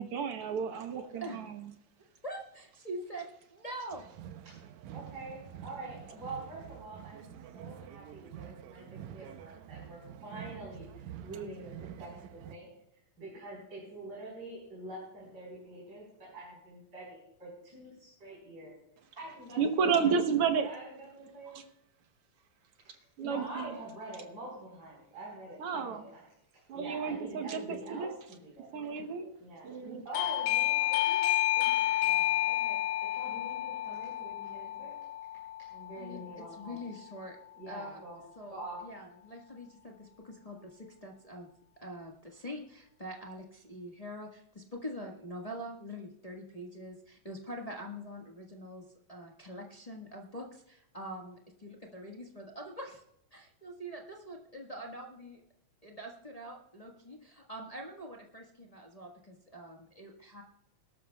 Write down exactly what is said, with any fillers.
Join. I will. I'm walking home. She said no. Okay. All right. Well, first of all, I'm so happy that we're finally reading the Confessions of the Saints, because it's literally less than thirty pages, but I have been begging for two straight years. You could have just read it. No, no, I have read it multiple times. I've read it. Oh. Well, yeah, you want to subject us to this for some reason? Yeah. Mm. Oh, it's really short. Yeah. Uh, so yeah, like Khadija said, this book is called The Six Deaths of uh, the Saint by Alex E. Harrow. This book is a novella, literally thirty pages. It was part of an Amazon Originals uh, collection of books. Um, if you look at the ratings for the other books, you'll see that this one is the anomaly. It does stood out low key. Um, I remember when it first came out as well, because um, it had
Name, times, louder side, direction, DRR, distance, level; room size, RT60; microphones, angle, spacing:
voice 1, 0.0-1.5 19.6-20.7 21.5-21.6 23.2-23.7 25.6-26.0 26.7-27.6 27.9-28.1 28.7-29.3 29.6-30.0, right 6 dB, 60° right, 7 dB, 1.7 m, -31 dB
voice 2, 1.0-1.4 4.4-4.5 4.9-8.8 9.1-11.7 12.0-12.7 13.2-18.7 19.2-20.1 20.6-21.6 23.2-26.2 26.7-28.7 29.4-34.9 35.7-36.8 37.6-38.2 38.5-38.8, right 2 dB, 30° right, -5 dB, 4.9 m, -46 dB
voice 3, 2.2-4.1 35.9-37.4 37.7-38.0 38.3-41.5 41.8-53.0 53.3-55.4 55.8-60.4, equal, 30° left, -1 dB, 0.6 m, -44 dB
sound 1, 3.9-12.6, right 10 dB, 80° right, 2.0 m, -47 dB
Doorbell, 30.1-36.6, left 14 dB, 85° left, 2.0 m, -30 dB
22.0 x 12.5 x 2.3 m, 0.78 s
omnidirectional pair, 3.4 m